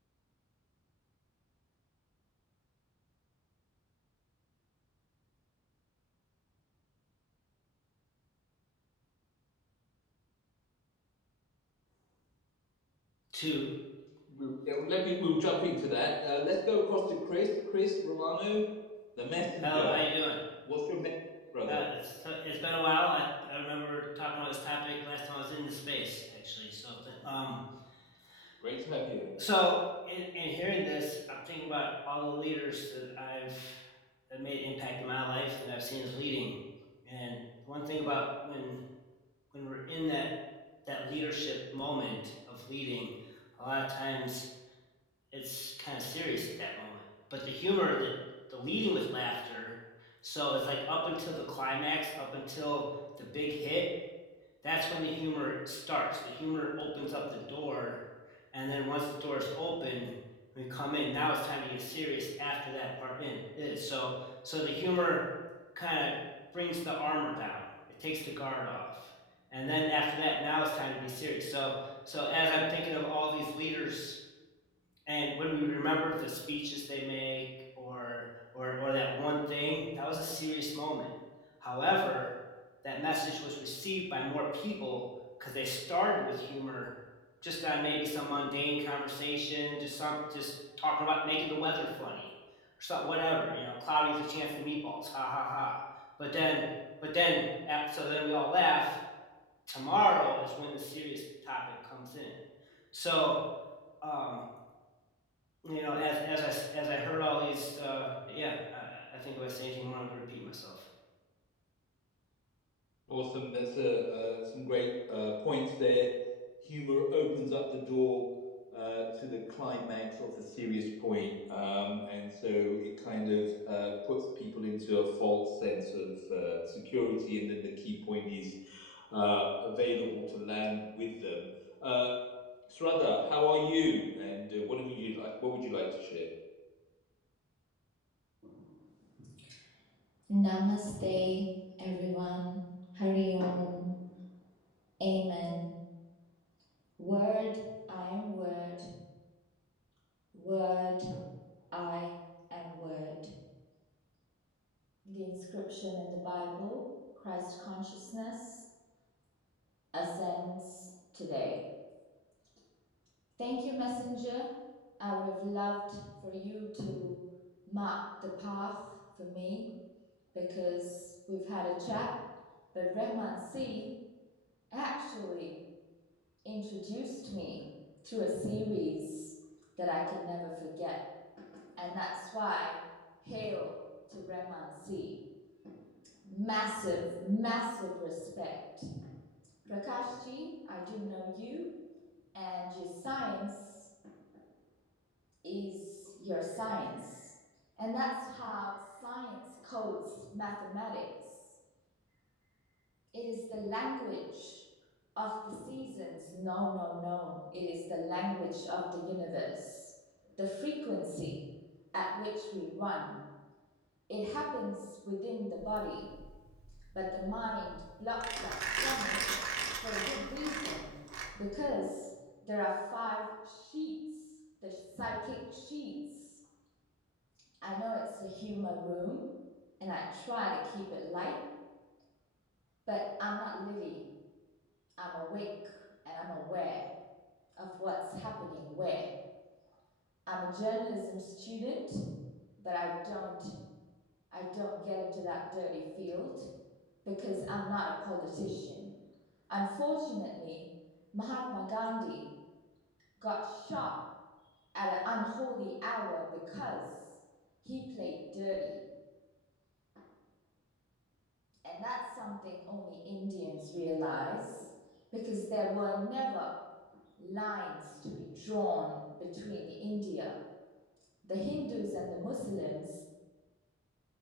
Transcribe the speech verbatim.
Yeah, let me, we'll jump into that. Uh, let's go across to Chris. Chris Romano, the messenger. Hello, how you doing? What's your message, brother? Uh, it's, it's been a while. I, I remember talking about this topic last time I was in the space, actually. So, um, great to have you. So, in, in hearing this, I'm thinking about all the leaders that I've that made an impact in my life that I've seen as leading. And one thing about when when we're in that that leadership moment of leading, a lot of times it's kind of serious at that moment. But the humor, the, the leading with laughter, so it's like up until the climax, up until the big hit, that's when the humor starts. The humor opens up the door, and then once the door is open, we come in. Now it's time to get serious after that part in is. So, so the humor kind of brings the armor down. It takes the guard off. And then after that, now it's time to be serious. So, so as I'm thinking of all these leaders, and when we remember the speeches they make, or, or, or that one thing, that was a serious moment. However, that message was received by more people because they started with humor, just on maybe some mundane conversation, just some, just talking about making the weather funny, or something, whatever. You know, Cloudy's a chance for meatballs, ha ha ha. But then, but then, so then we all laugh. Tomorrow is when the serious topic comes in. So, um, you know, as as I as I heard all these, uh, yeah, I, I think if I say anything more, I'm going to repeat myself. Awesome. That's a, uh, some great uh, points there. Humor opens up the door uh, to the climax of the serious point, um, and so it kind of uh, puts people into a false sense of uh, security, and then the key point is Uh, available to land with them. Uh, Sraddha, how are you? And uh, what would you like? What would you like to share? Namaste, everyone. Hari Om. Amen. Word, I am word. Word, I am word. The inscription in the Bible, Christ consciousness ascends today. Thank you, Messenger. I would have loved for you to mark the path for me because we've had a chat, but Rehman C actually introduced me to a series that I can never forget, and that's why hail to Rehman C. Massive, massive respect. Prakashji, I do know you, and your science is your science. And that's how science codes mathematics. It is the language of the seasons. No, no, no. It is the language of the universe. The frequency at which we run. It happens within the body, but the mind blocks that from it for a good reason, because there are five sheets, the psychic sheets. I know it's a humor room, and I try to keep it light, but I'm not Lily. I'm awake, and I'm aware of what's happening where. I'm a journalism student, but I don't, I don't get into that dirty field because I'm not a politician. Unfortunately, Mahatma Gandhi got shot at an unholy hour because he played dirty. And that's something only Indians realize, because there were never lines to be drawn between India. The Hindus and the Muslims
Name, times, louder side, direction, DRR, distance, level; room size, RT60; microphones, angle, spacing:
voice 1, 13.3-13.7 19.6-20.4 21.7-27.6 28.2-28.5 29.4-29.8 30.1-33.8 34.3-36.5 37.1-37.4 37.7-38.8 39.5-40.3 40.9-43.1 43.6-44.4 45.3-47.0 47.3-48.1 48.5-49.7 50.2-52.8 53.2-53.8 54.6-58.0 58.5-60.1 60.6-65.2 65.8-66.1 66.5-67.6 68.0-69.1 69.5-74.2 75.1-77.4 77.8-78.2 78.5-81.1 81.6-82.3 82.8-85.0 85.4-86.9 87.4-92.3 92.8-95.8 96.2-96.6 97.0-99.0 99.7-102.3 102.9-103.3 104.0-104.4 105.6-110.9, left 1 dB, 15° left, -4 dB, 0.6 m, -34 dB
voice 2, 14.3-18.6 19.2-20.0 20.7-21.1 21.5-21.8 28.6-29.3 113.1-116.1 116.6-118.2 118.7-131.5 131.8-132.1 132.7-136.3, left 3 dB, 75° left, -3 dB, 0.5 m, -33 dB
voice 3, 140.3-141.5 141.8-142.7 142.9-144.0 145.0-145.8 147.0-147.5 147.9-148.9 150.3-151.2 151.7-152.1 152.5-153.3 155.0-156.8 157.2-158.3 159.9-160.6 161.1-161.6 163.4-164.5 165.0-167.2 167.7-168.7 169.2-169.7 170.3-171.0 171.3-172.1 172.7-173.9 174.7-175.6 176.4-177.6 178.0-179.2 179.8-181.0 181.4-182.8 183.2-183.7 184.1-185.1 185.6-185.8 186.2-189.1 189.6-191.6 192.3-193.5 194.0-194.4 195.4-195.8 196.2-197.1 197.8-198.7 199.0-201.0 203.1-204.6 205.2-209.8 210.4-211.3 211.9-213.2 214.1-214.8 215.0-216.1 216.9-218.5 218.8-219.2 219.8-220.9 221.4-221.9 222.4-223.9 224.6-225.9 227.6-229.2 229.8-231.4 232.9-234.0 235.0-236.8 237.6-239.0 240.3-242.0 242.6-243.5 244.3-246.5 247.1-248.9 249.5-250.7 251.1-252.3 253.2-253.9 254.7-256.8 257.6-258.8 260.0-260.1 261.6-264.7 265.1-266.5 267.2-270.3 271.2-272.9, left 1 dB, 40° right, -10 dB, 0.7 m, -37 dB
Mechanisms, 215.6-221.7, right 5 dB, 80° right, 0.4 m, -38 dB
4.4 x 2.2 x 2.5 m, 1.2 s
head